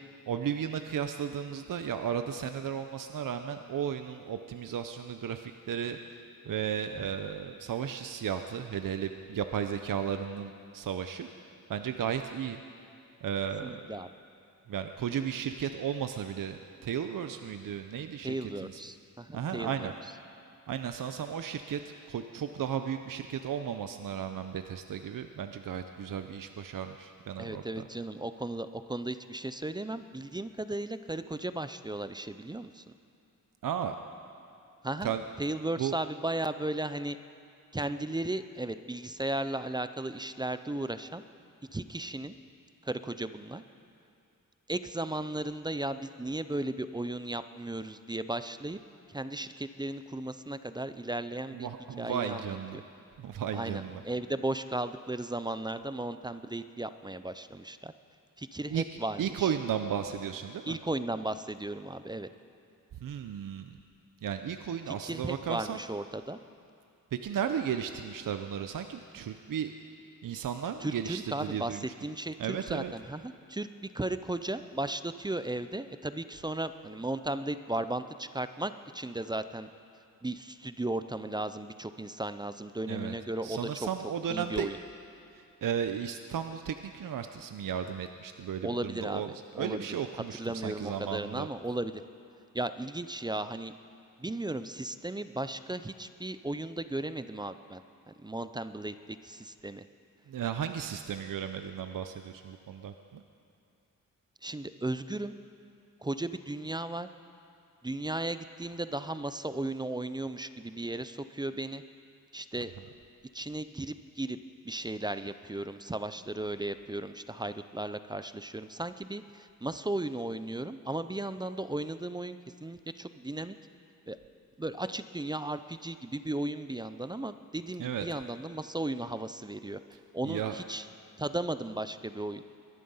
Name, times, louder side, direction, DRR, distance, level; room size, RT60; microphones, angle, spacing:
voice 1, 0.3-6.0 6.5-12.6 13.2-13.8 14.7-18.8 19.3-19.9 20.7-21.8 22.1-27.6 33.6-34.0 35.0-35.2 35.8-36.0 51.5-52.8 53.2-54.0 58.7-58.8 59.2-60.8 63.0-63.8 64.2-65.8 67.2-69.7 70.2-71.9 72.4-72.9 82.9-83.1 83.4-84.7 85.6-91.5 100.3-103.2 127.8-128.1 130.2-130.6, right 8 dB, 70° right, 7 dB, 0.7 m, -34 dB
voice 2, 13.6-14.1 18.2-19.9 27.4-32.8 34.8-35.1 35.4-37.2 37.7-41.2 41.7-42.4 42.8-43.6 44.7-48.8 49.1-51.7 52.0-52.8 53.5-57.9 58.4-59.5 60.7-62.3 64.9-66.4 70.8-79.7 80.2-83.9 84.3-84.8 88.6-89.2 89.5-89.9 90.4-92.0 92.5-93.7 94.2-97.8 98.1-99.8 104.4-105.4 106.0-107.1 107.8-111.8 112.3-112.7 113.3-114.4 114.6-123.6 124.1-124.2 124.6-129.8 130.1-130.9 131.2-132.4, right 1 dB, 15° right, 11 dB, 0.4 m, -35 dB
22.0 x 11.0 x 5.5 m, 2.6 s
wide cardioid pair, 135°, 34 cm